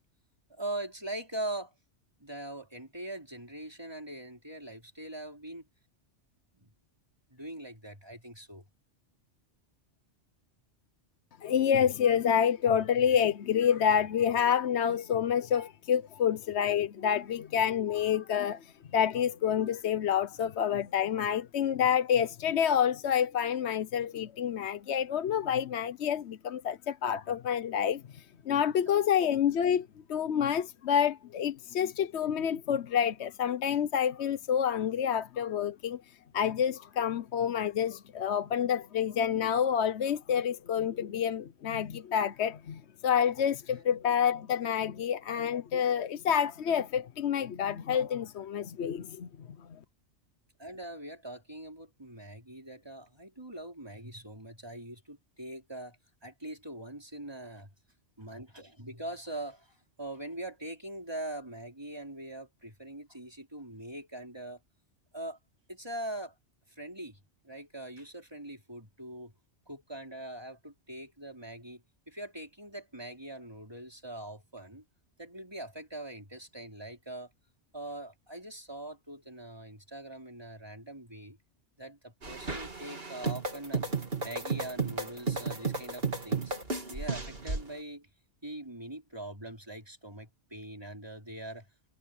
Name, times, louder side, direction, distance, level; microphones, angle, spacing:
voice 1, 0.5-1.7 2.2-5.7 6.5-6.7 7.3-8.6 50.6-57.7 58.2-64.6 65.1-65.4 65.7-66.3 66.8-67.2 67.4-69.3 69.7-74.8 75.2-77.3 77.7-81.4 81.8-83.8 84.2-86.5 86.9-88.1 88.4-91.7, right 1 dB, 20° right, 4.2 m, -42 dB
voice 2, 11.4-36.0 36.3-49.7, left 8 dB, 70° left, 1.1 m, -28 dB
sound 1, 82.2-87.7, right 3 dB, 55° right, 3.1 m, -33 dB
omnidirectional pair, 1.2 m